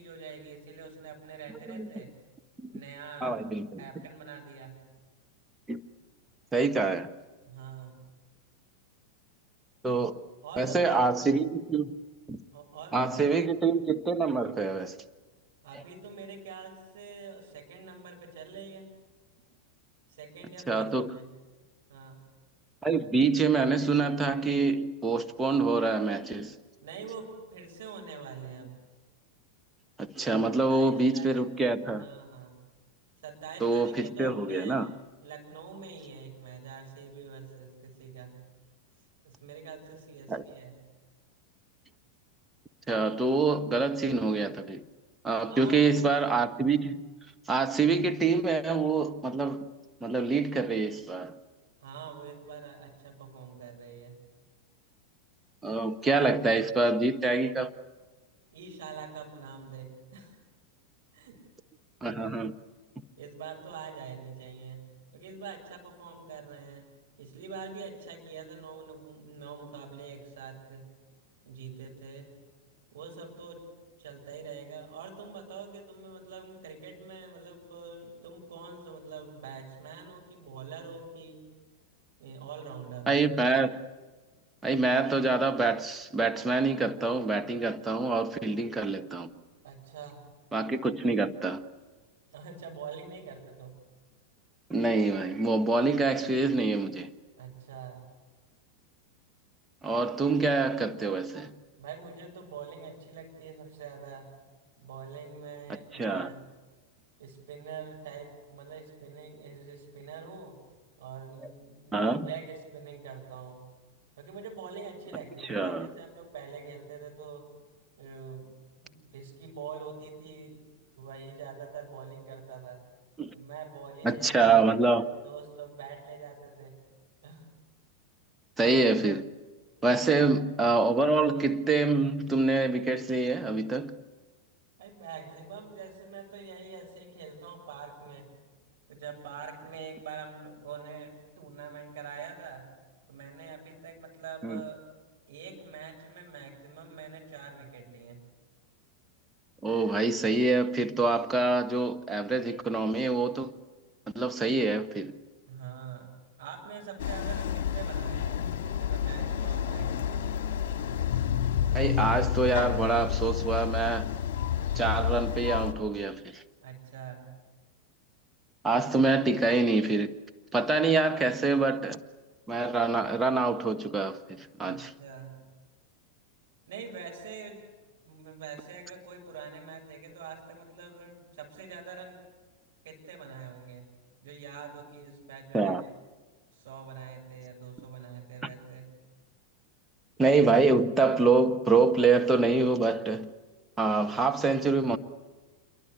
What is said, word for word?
हो जाएगी, इसीलिए उसने अपने रहते रहते नया हाँ भाई बिल्कुल कैप्टन बना दिया। सही कहा है। हाँ तो वैसे आरसीबी की आरसीबी की टीम कितने नंबर पे है वैसे? अभी तो मेरे ख्याल से सेकंड नंबर पे चल रही है, सेकंड या अच्छा तो पे। हाँ भाई बीच में मैंने सुना था कि पोस्टपोन हो रहा है मैचेस। नहीं, वो फिर से होने वाले हैं अब। अच्छा मतलब वो सत्ताईस बीच पे रुक तारीख गया था हाँ हाँ सत्ताईस तो तारीख फिर से हो जयपुर गया ना? में, लखनऊ में ही है एक मैच आरसीबी वर्सेस किसी का, मेरे ख्याल से सीएसके है। अच्छा तो वो गलत सीन हो गया था फिर। आ, क्योंकि इस हाँ बार आरसीबी की आरसीबी की टीम है वो मतलब मतलब लीड कर रही है इस बार। हाँ वो इस बार अच्छा परफॉर्म कर रही है। आ, क्या लगता है इस बार जीत जाएगी कब? ईशाला कप नाम दे। हाँ हाँ हाँ। इस बार तो आ जानी चाहिए क्योंकि इस बार अच्छा परफॉर्म कर रहे हैं। पिछली बार भी अच्छा किया था, नौ नौ मुकाबले एक साथ जीते थे। वो सब तो चलता ही रहेगा। और तुम बताओ कि तुम्हें मतलब क्रिकेट में मतलब तुम कौन सा मतलब बैट्समैन हो कि बॉलर हो कि ऑलराउंडर हो? भाई मैं भाई मैं तो ज्यादा बैट्स बैट्समैन ही करता हूँ, बैटिंग करता हूँ और फील्डिंग कर लेता हूँ। अच्छा। बाकी कुछ नहीं करता। अच्छा बॉलिंग नहीं करते तुम? नहीं भाई वो बॉलिंग का एक्सपीरियंस नहीं है मुझे। अच्छा और तुम क्या करते हो वैसे? भाई मुझे तो बॉलिंग अच्छी लगती है सबसे ज़्यादा। बॉलिंग में अच्छा मैं स्पिनर टाइप मतलब स्पिनिंग स्पिनर हूँ और हाँ। लेग स्पिनिंग करता हूँ क्योंकि मुझे बॉलिंग अच्छी लगती है। अच्छा मतलब जैसे हम लोग पहले खेलते थे तो अ, जिसकी बॉल होती थी वही ज़्यादातर बॉलिंग करता था। मैं बॉल ही ले अच्छा जाता था, मतलब दोस्त लोग बैट ले जाते थे। सही है फिर। वैसे ओवरऑल कितने तुमने विकेट्स लिए है अभी तक? भाई मैक्सिमम जैसे मैं तो यही ऐसे ही खेलता हूँ पार्क में। तो जब पार्क में एक बार हम लोगों ने टूर्नामेंट कराया था तो मैंने अभी तक मतलब हम्म। एक मैच में मैक्सिमम मैंने चार विकेट लिए। ओ भाई सही है फिर तो आपका जो एवरेज इकोनॉमी है वो तो मतलब सही है फिर। हाँ आपने सबसे ज़्यादा कितने बनाए हैं मतलब मैच में क्रिकेट में? भाई आज तो यार बड़ा अफसोस हुआ, मैं चार रन पे ही आउट हो गया फिर। अच्छा। आज तो मैं टिका ही नहीं फिर। पता नहीं यार कैसे बट मैं रन रन आउट हो चुका फिर आज। अच्छा नहीं वैसे वैसे अगर कोई पुराने मैच देखे तो आज तक मतलब सबसे ज्यादा रन कितने बनाए होंगे जो याद हो कि इस मैच में मैंने अच्छा सौ बनाए थे या दो सौ बनाए थे वैसे? नहीं भाई उतना प्रो प्रो प्लेयर तो नहीं हूँ बट हाँ हाफ सेंचुरी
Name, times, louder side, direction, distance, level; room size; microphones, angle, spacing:
voice 1, 0.0-2.1 2.7-3.4 3.8-4.8 7.4-8.0 10.4-11.3 12.5-13.3 15.6-18.9 20.1-21.3 21.9-22.2 26.8-28.8 30.5-31.4 31.9-32.6 33.2-34.8 35.2-38.4 39.2-40.8 45.5-46.1 51.8-54.2 58.5-60.4 61.1-61.4 63.2-64.9 65.1-66.9 67.2-70.9 71.4-72.3 72.9-73.7 74.0-81.4 82.2-83.2 89.6-90.2 92.3-93.8 97.4-98.1 101.8-104.3 104.8-106.5 107.2-110.6 111.0-113.6 114.2-117.5 118.0-118.5 118.8-120.7 120.9-122.8 123.3-126.8 127.2-127.5 130.1-130.3 134.8-138.3 138.9-142.7 143.1-144.8 145.3-148.2 155.5-156.1 156.4-160.3 166.6-167.3 174.6-175.4 176.7-177.6 178.0-182.2 182.8-183.9 184.2-185.7 186.5-188.9 194.1-194.2, right 6 dB, 60° right, 7.1 m, -44 dB
voice 2, 1.7-2.0 2.6-2.7 3.2-3.8 5.7-5.8 6.5-7.1 9.8-10.2 10.6-12.0 12.3-12.4 12.9-15.0 20.7-21.1 22.8-26.6 30.0-32.0 33.6-34.9 40.3-40.4 42.9-44.8 45.2-47.0 47.5-49.7 50.0-51.3 55.6-57.7 62.0-62.5 83.1-83.8 84.6-89.3 90.5-91.6 94.7-97.1 99.8-101.5 105.9-106.3 111.9-112.3 115.5-115.9 123.2-123.3 124.0-125.0 128.6-129.3 129.8-133.9 144.4-144.6 149.6-153.5 154.1-155.2 161.7-164.1 164.7-166.4 168.6-170.1 170.5-172.0 172.5-174.9 185.5-185.8 190.2-193.3 193.8-195.0, right 3 dB, 10° right, 1.4 m, -26 dB
sound 1, 157.0-165.7, left 9 dB, 50° left, 2.0 m, -29 dB
28.0 x 23.5 x 8.5 m
figure-of-eight pair, 90°, 0 cm